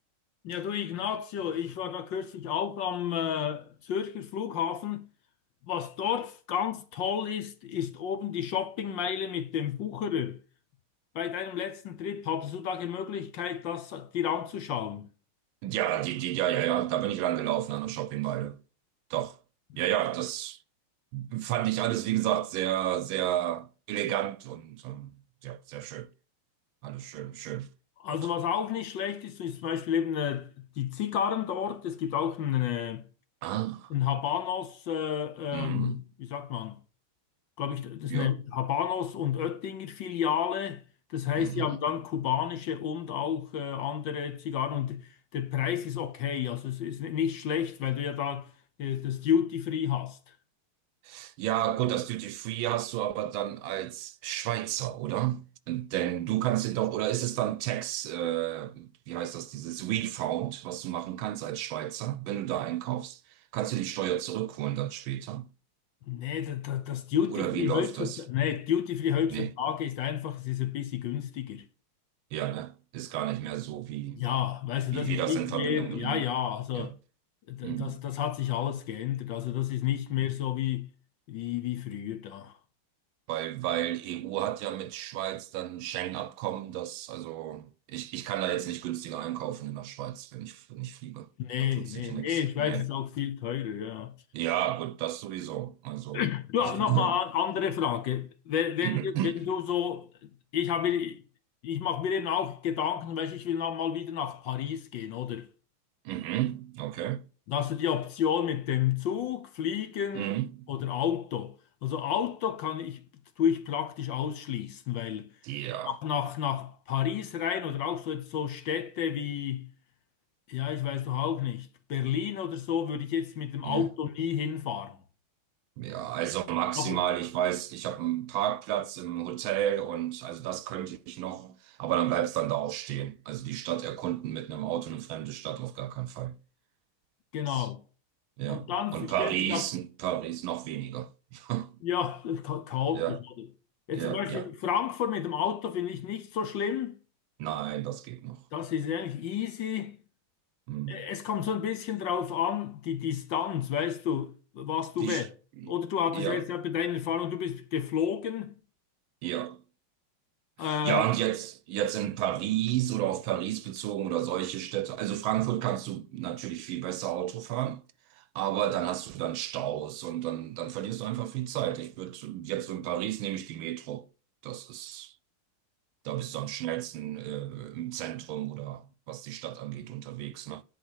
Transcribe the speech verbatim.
Ja, du Ignazio, ich war da kürzlich auch am äh, Zürcher Flughafen. Was dort ganz toll ist, ist oben die Shoppingmeile mit dem Wucherer. Bei deinem letzten Trip hattest du da die Möglichkeit, das dir anzuschauen? Ja, die, die, ja, ja, ja, da bin ich lang gelaufen an der Shoppingmeile. Doch. Ja, ja, das fand ich alles, wie gesagt, sehr, sehr elegant und ähm, ja, sehr schön. Alles schön, schön. Also was auch nicht schlecht ist, ist zum Beispiel eben äh, die Zigarren dort. Es gibt auch eine, Ah, ein Habanos, äh, mhm. ähm, wie sagt man, glaube ich, das ist Ja. eine Habanos und Oettinger Filiale. Das heißt, die haben Mhm. dann kubanische und auch äh, andere Zigarren und der Preis ist okay. Also es ist nicht schlecht, weil du ja da äh, das Duty Free hast. Ja, gut, das Duty Free hast du aber dann als Schweizer, oder? Denn du kannst dir doch, oder ist es dann Tax, äh, wie heißt das, dieses Refund, was du machen kannst als Schweizer, wenn du da einkaufst? Kannst du die Steuer zurückholen dann später? Nee, das, das das Duty Oder wie Free läuft heutzutage, das? nee, Duty Free Nee. heutzutage ist einfach, es ist ein bisschen günstiger. Ja, ne? Ist gar nicht mehr so, wie, Ja, weißt du, wie das wir ist das in nicht mehr, Verbindung ja, bringen. ja, Ja. also d- das, Mhm. das hat sich alles geändert. Also das ist nicht mehr so wie, wie, wie früher da. Weil, weil E U hat ja mit Schweiz dann Schengen-Abkommen, das, also ich, ich kann da jetzt nicht günstiger einkaufen in der Schweiz, wenn ich, wenn ich fliege. Da Nee, tut nee, sich nee, nichts. Schweiz ist Nee. auch viel teurer, ja. Ja, gut, das sowieso. Also, Ja, nochmal eine andere Frage. Wenn, wenn, wenn du so, ich habe, mir- ich mache mir eben auch Gedanken, weil ich will noch mal wieder nach Paris gehen, oder? mhm, okay. Da hast du die Option mit dem Zug, Fliegen Mhm. oder Auto. Also Auto kann ich, tue ich praktisch ausschließen, weil Ja. nach, nach Paris rein oder auch so, so Städte wie, ja, ich weiß doch auch nicht, Berlin oder so, würde ich jetzt mit dem Auto Mhm. nie hinfahren. Ja, also Aber, maximal, ich weiß, ich habe einen Parkplatz im Hotel und also das könnte ich noch, aber dann bleibst dann da auch stehen. Also die Stadt erkunden mit einem Auto, eine fremde Stadt auf gar keinen Fall. genau. Und Ja. dann Und stelle ich Paris, da, Paris noch weniger. ja, das ist cha- chaotisch, Ja, oder? Jetzt zum ja, Beispiel ja. Frankfurt mit dem Auto finde ich nicht so schlimm. Nein, das geht noch. Das ist eigentlich easy. Hm. Es kommt so ein bisschen drauf an, die Distanz, weißt du, was du Die, willst. Sch- Oder du hattest ja, jetzt ja bei deiner Erfahrung, du bist geflogen. ja. Ja, und Äh, jetzt, jetzt in Paris oder auf Paris bezogen oder solche Städte. Also Frankfurt kannst du natürlich viel besser Auto fahren, aber dann hast du dann Staus und dann, dann verlierst du einfach viel Zeit. Ich würde jetzt in Paris nehme ich die Metro. Das ist, da bist du am schnellsten äh, im Zentrum oder was die Stadt angeht unterwegs, ne?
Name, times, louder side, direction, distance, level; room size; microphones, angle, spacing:
voice 1, 0.4-5.0 5.7-10.4 11.1-15.0 28.0-30.5 30.8-33.0 33.9-36.8 37.6-40.8 41.1-45.0 45.3-48.5 48.8-50.2 66.1-71.6 74.2-76.9 77.5-80.9 81.3-82.5 91.4-94.1 96.1-101.2 101.6-105.5 107.5-110.3 110.7-111.5 111.8-113.0 113.4-115.3 115.8-119.7 120.5-125.0 126.8-127.0 137.3-137.8 138.5-139.7 141.8-143.5 143.9-146.9 148.5-150.0 150.9-155.3 155.6-158.5 160.6-161.1, left 9 dB, 65° left, 1.5 m, -31 dB
voice 2, 15.6-18.6 19.1-19.4 19.8-20.6 21.1-25.1 25.4-26.1 26.8-27.7 28.1-28.2 33.4-33.9 35.5-36.0 38.1-38.3 41.4-41.7 51.0-63.2 63.5-65.5 67.3-68.2 69.3-69.5 72.3-74.2 74.9-76.3 76.7-76.9 77.6-78.0 80.2-80.3 83.3-91.3 91.6-92.9 94.3-96.2 96.6-97.2 98.8-99.4 106.0-107.2 110.1-110.7 115.4-115.9 123.6-123.9 125.8-136.4 137.5-137.7 138.4-141.8 142.9-143.2 143.9-144.5 147.4-148.4 150.7-151.1 155.0-155.3 155.6-155.7 156.1-156.4 159.2-159.6 160.6-167.8 168.1-174.1 174.4-175.1 176.0-180.6, right 13 dB, 75° right, 1.3 m, -32 dB
10.5 x 4.2 x 6.3 m
omnidirectional pair, 2.3 m